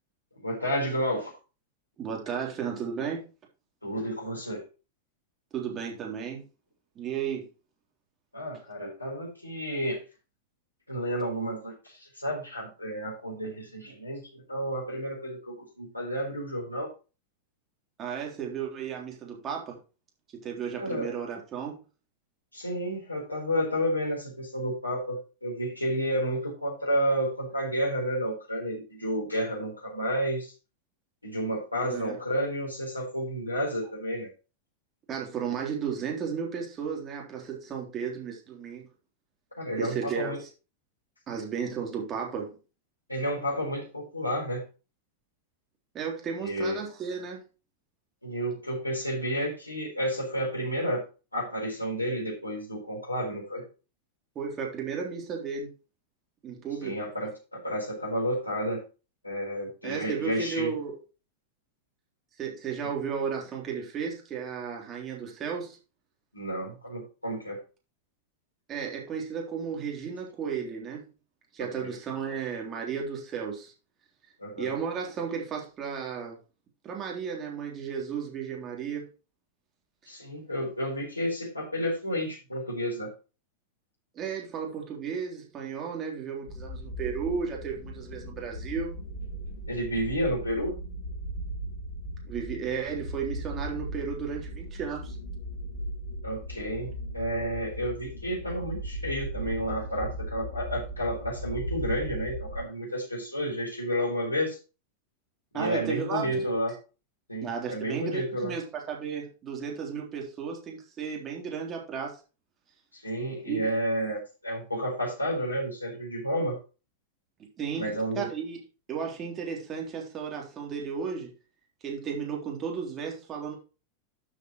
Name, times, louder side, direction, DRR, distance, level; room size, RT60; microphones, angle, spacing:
voice 1, 0.4-1.3 3.8-4.6 8.3-10.0 10.9-16.9 20.8-21.1 22.5-30.5 31.2-34.3 39.6-40.4 43.1-44.6 46.4-46.8 48.2-51.0 51.3-53.6 56.8-58.8 59.2-60.7 66.3-67.6 71.6-71.9 74.4-74.7 80.1-83.1 89.7-90.8 96.2-104.6 105.5-106.7 107.3-108.6 112.9-116.6 117.7-118.3, equal, 85° left, -2 dB, 4.2 m, -31 dB
voice 2, 2.0-3.3 5.5-6.5 7.0-7.5 18.0-19.8 20.3-21.8 31.9-32.2 35.1-38.8 39.8-40.5 41.3-42.6 45.9-47.4 54.4-55.7 56.4-57.0 59.8-61.0 62.4-65.8 68.7-71.1 71.5-73.7 74.6-76.4 76.8-79.1 84.1-89.0 92.3-95.2 105.5-106.4 107.4-112.2 113.5-113.7 117.4-118.6 118.9-121.3 121.8-123.6, right 6 dB, 25° right, 0 dB, 3.6 m, -34 dB
sound 1, 86.5-102.6, equal, 55° left, 2.3 m, -38 dB
12.5 x 5.7 x 3.1 m, 0.32 s
figure-of-eight pair, 90°, 0 cm